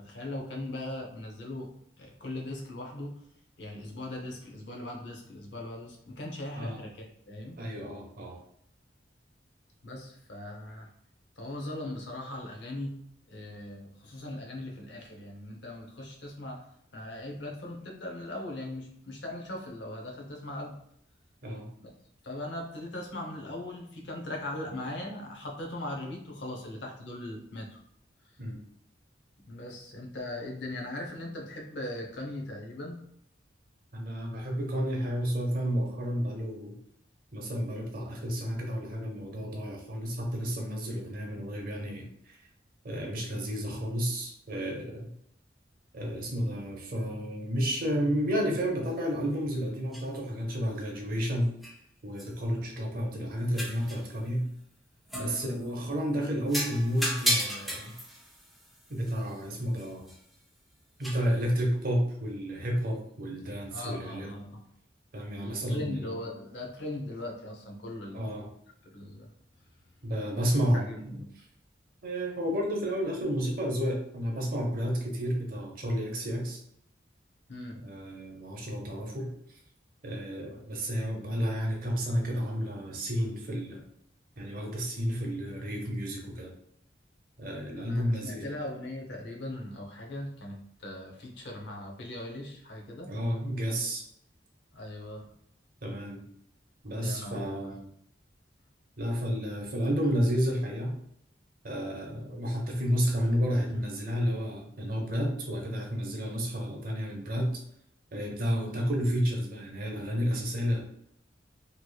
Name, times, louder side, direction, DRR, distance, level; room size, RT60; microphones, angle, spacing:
voice 1, 0.0-1.7 2.0-3.2 3.6-7.6 9.8-10.9 11.4-13.0 13.3-16.6 16.9-20.8 21.8-21.9 22.2-27.8 29.5-33.0 55.1-55.4 63.7-64.6 65.4-68.5 68.8-69.3 70.3-71.3 77.5-77.8 87.7-93.1 94.7-95.3 96.9-97.9 108.4-108.6, left 1 dB, 65° left, 1 dB, 0.7 m, -39 dB
voice 2, 7.6-8.4 21.4-21.7 28.4-28.6 33.9-36.8 37.3-42.4 42.8-45.1 45.9-51.6 52.0-54.5 55.1-58.0 58.9-60.1 61.0-64.3 65.1-66.2 68.1-68.5 70.0-71.2 72.0-76.6 77.8-79.6 80.0-83.8 84.4-86.5 87.4-88.5 93.1-94.0 95.8-96.2 96.8-97.8 99.0-101.0 101.6-107.6 108.1-110.8, equal, 50° right, 0 dB, 0.7 m, -31 dB
sound 1, 48.9-49.0 49.9-50.2 51.6-51.8 52.2-52.3 53.5-54.1 55.1-55.9 56.5-60.3 61.0-61.3, equal, ahead, 0.4 m, -34 dB
3.2 x 2.9 x 2.2 m, 0.70 s
head